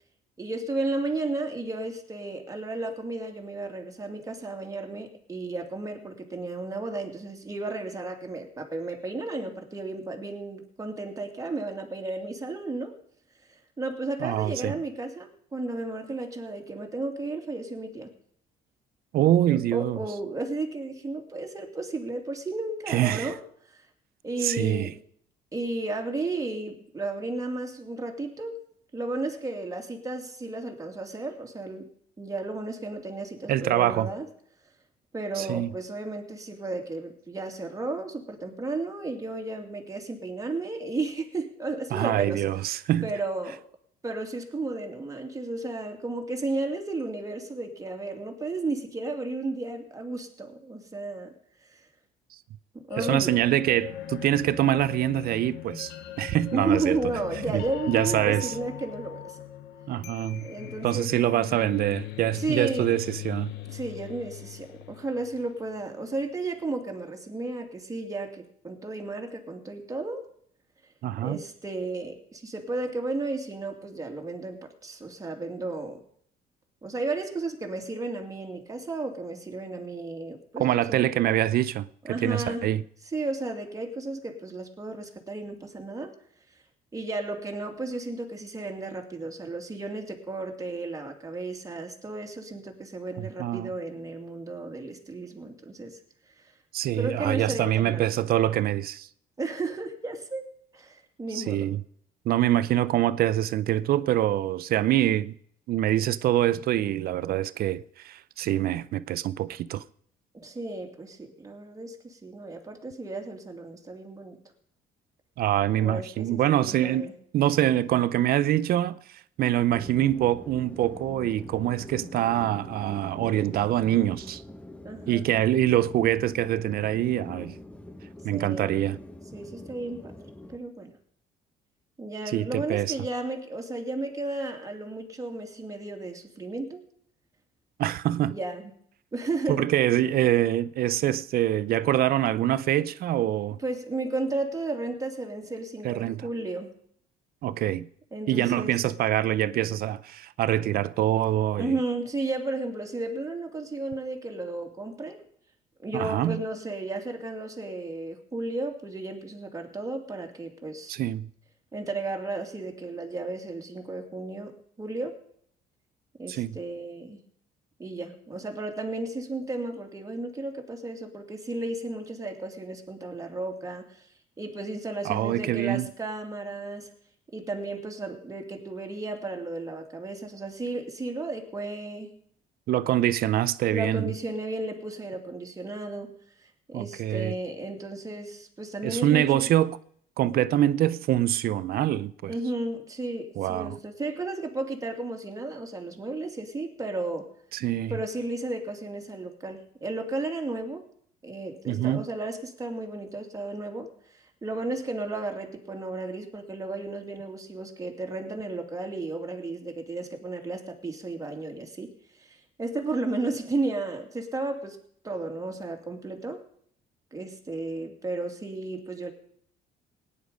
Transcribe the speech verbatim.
Y yo estuve en la mañana y yo, este, a la hora de la comida, yo me iba a regresar a mi casa a bañarme y a comer porque tenía una boda, entonces yo iba a regresar a que me, a que me peinaran y me partía bien, pa- bien contenta y que "Ah, me van a peinar en mi salón, ¿no? No, pues acaba de Ah, llegar a sí. mi casa cuando me marca la chava de que me tengo que ir, falleció mi tía. Y Uy, yo, Dios. oh, oh, así de que dije, no puede ser posible, de por sí ¿Qué? nunca, ¿no? Sí. Y, y abrí, y lo abrí nada más un ratito. Lo bueno es que las citas sí las alcanzó a hacer, o sea, ya lo bueno es que no tenía citas El trabajo. programadas, pero Sí. pues obviamente sí fue de que ya cerró súper temprano y yo ya me quedé sin peinarme y así de Ay, penoso. Dios. Pero, pero sí es como de no manches, o sea, como que señales del universo de que, a ver, no puedes ni siquiera abrir un día a gusto, o sea, Es ay una no. señal de que tú tienes que tomar las riendas de ahí, pues. No, no es cierto. No, ya, ya, ya Ya me sabes. resigné a que no lo voy a hacer. Ajá. Entonces sí Entonces, lo vas a vender. Ya es, ya es tu sí, decisión. sí, ya es mi decisión. Ojalá sí lo pueda. O sea, ahorita ya como que me resigné a que sí, ya que con todo y marca, con todo y todo. Ajá. Este, si se puede, qué bueno, y si no, pues ya lo vendo en partes. O sea, vendo. O sea, hay varias cosas que me sirven a mí en mi casa o que me sirven a mí, pues sí, Como o la sea, tele que me habías dicho que tienes ajá, ahí. sí, o sea, de que hay cosas que pues las puedo rescatar y no pasa nada. Y ya lo que no, pues yo siento que sí se vende rápido. O sea, los sillones de corte, lavacabezas, todo eso siento que se vende Ajá. rápido en el mundo del estilismo. Entonces, pues Sí, creo que no ay, hasta a estaría mí tan me mal. pesa todo lo que me dices. Ya sé, ni modo. Sí, no me imagino cómo te hace sentir tú, pero si a mí me dices todo esto y la verdad es que sí, me, me pesa un poquito. Sí, pues sí, la verdad es que sí, no. Y aparte si vieras el salón, está bien bonito. Ay, me La verdad es que imagino. sí está Bueno, bien sí, padre. no sé, con lo que me has dicho, me lo imagino un po- un poco y cómo es que está ah, orientado a niños y Ajá. que y los juguetes que has de tener ahí, ay, me Sí, encantaría. sí, sí está bien padre. Pero bueno. Ya, Sí, lo te bueno es que pesa. ya me, o sea, ya me queda a lo mucho mes y medio de sufrimiento y ya. Porque eh, es este, ¿ya acordaron alguna fecha o Pues mi contrato de renta se vence el de cinco de renta? julio. Ok. Y ya no piensas Entonces, pagarlo, ya empiezas a, a retirar todo y... ujú, sí, ya por ejemplo, si de plano no consigo a nadie que lo compre, yo pues Ajá, no sé, ya acercándose julio, pues yo ya empiezo a sacar todo para que pues sí, entregarla así de que las llaves el cinco de junio, julio. sí. Este, y ya. O sea, pero también sí es un tema porque digo, "Ay, no quiero que pase eso, porque sí le hice muchas adecuaciones con tabla roca y pues instalaciones Ay, de qué que las bien. cámaras y también pues de que tubería para lo de lavacabezas. O sea, sí, sí lo adecué, Lo acondicionaste lo bien. acondicioné bien, le puse aire acondicionado. Ok. Este, entonces, pues también Es es un mucho. negocio c- completamente funcional, pues. Ujú, sí, sí, o Wow. sea, sí hay cosas que puedo quitar como si nada, o sea, los muebles y así, pero, pero Sí. sí le hice adecuaciones al local. El local era nuevo, eh, está, o Ujú. sea, la verdad es que estaba muy bonito, estaba nuevo. Lo bueno es que no lo agarré tipo en obra gris, porque luego hay unos bien abusivos que te rentan el local y obra gris de que tienes que ponerle hasta piso y baño y así. Este por lo menos sí tenía, sí estaba pues todo, ¿no? O sea, completo. Este, pero sí, pues yo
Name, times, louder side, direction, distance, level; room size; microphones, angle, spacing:
voice 1, 0.4-13.0 13.5-18.1 19.4-23.4 23.7-23.8 24.2-25.0 25.5-28.5 28.9-31.9 32.2-34.3 35.1-43.6 44.0-51.3 51.7-51.8 52.7-53.4 56.5-59.4 60.4-61.1 62.3-63.0 63.7-70.2 71.2-76.0 76.8-81.0 82.0-82.7 83.1-86.1 86.9-96.0 96.4-96.5 97.0-98.1 99.4-101.7 110.3-114.4 115.8-117.1 124.8-125.3 128.3-129.0 129.3-130.9 132.0-136.8 138.2-138.7 139.1-139.6 143.6-146.7 148.1-148.7 151.6-155.2 155.8-161.0 161.7-165.1 166.2-167.2 167.8-174.1 174.4-176.9 177.3-182.1 183.7-186.1 186.4-189.5 192.3-197.3 197.9-200.8 201.2-211.9 212.1-214.8 215.0-216.4 217.1-219.1, right 2 dB, 20° right, 2.6 m, -33 dB
voice 2, 14.2-14.7 19.1-20.0 22.9-23.3 24.4-24.9 33.5-34.1 35.4-35.7 41.9-43.1 53.0-55.9 56.2-57.0 57.5-58.5 59.9-60.5 60.8-63.5 71.0-71.4 80.6-82.8 93.2-93.7 96.7-99.1 101.3-101.8 102.3-105.4 105.7-109.8 115.4-117.1 117.3-119.0 119.4-124.4 125.1-127.6 128.2-129.0 132.3-132.9 137.8-138.4 139.5-143.6 145.8-146.3 147.4-147.9 148.3-151.8 155.9-156.4 160.9-161.3 166.3-166.6 175.0-175.9 182.7-184.1 186.7-187.3 188.8-189.8 190.2-192.3 193.4-193.8 197.5-197.9 201.7-202.1, right 13 dB, 65° right, 0.6 m, -25 dB
sound 1, 52.9-65.9, left 11 dB, 85° left, 1.1 m, -40 dB
sound 2, 119.7-130.6, left 1 dB, 5° left, 1.2 m, -44 dB
17.5 x 10.0 x 5.1 m
cardioid pair, 110°, 17 cm